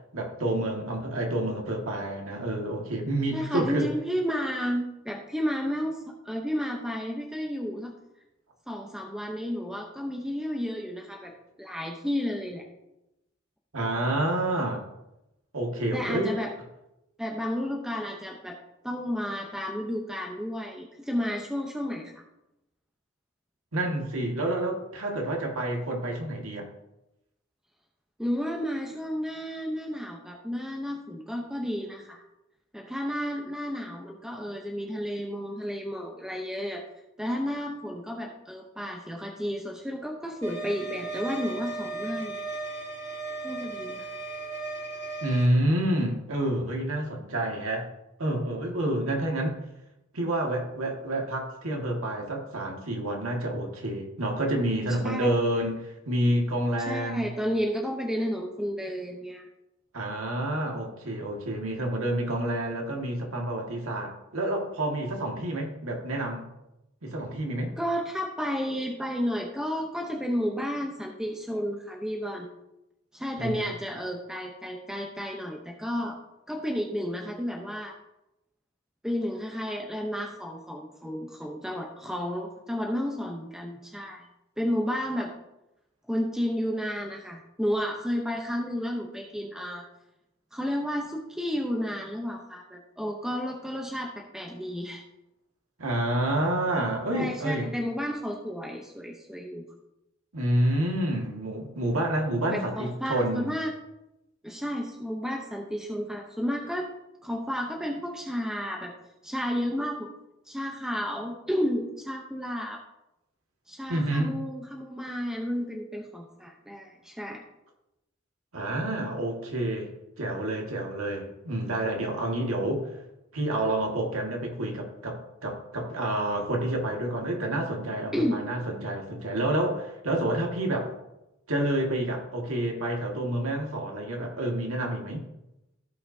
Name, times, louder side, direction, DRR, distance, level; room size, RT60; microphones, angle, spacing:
voice 1, 0.1-3.9 13.7-14.9 15.5-16.4 23.7-26.7 45.2-47.9 48.2-49.6 50.1-57.3 59.9-66.4 67.0-67.8 73.4-73.7 95.8-97.7 100.3-103.6 113.9-114.3 118.5-119.9 120.2-122.9 123.3-130.9 131.5-135.2, right 1 dB, 90° right, 1 dB, 1.8 m, -28 dB
voice 2, 3.3-7.9 8.7-11.3 11.6-12.6 15.9-16.5 17.2-18.6 18.8-22.1 28.2-32.2 32.7-36.8 37.2-42.4 43.4-44.1 55.0-55.3 56.9-59.5 67.8-72.5 73.1-76.2 76.5-78.0 79.0-84.3 84.6-85.3 86.1-89.8 90.5-95.0 97.1-99.6 102.5-103.7 104.4-106.9 107.2-108.9 109.2-110.1 110.5-112.8 113.7-117.4 128.1-128.4, equal, 5° right, 1 dB, 0.7 m, -32 dB
sound 1, 40.4-45.5, right 3 dB, 35° right, 1.9 m, -36 dB
15.5 x 5.6 x 2.7 m, 0.90 s
head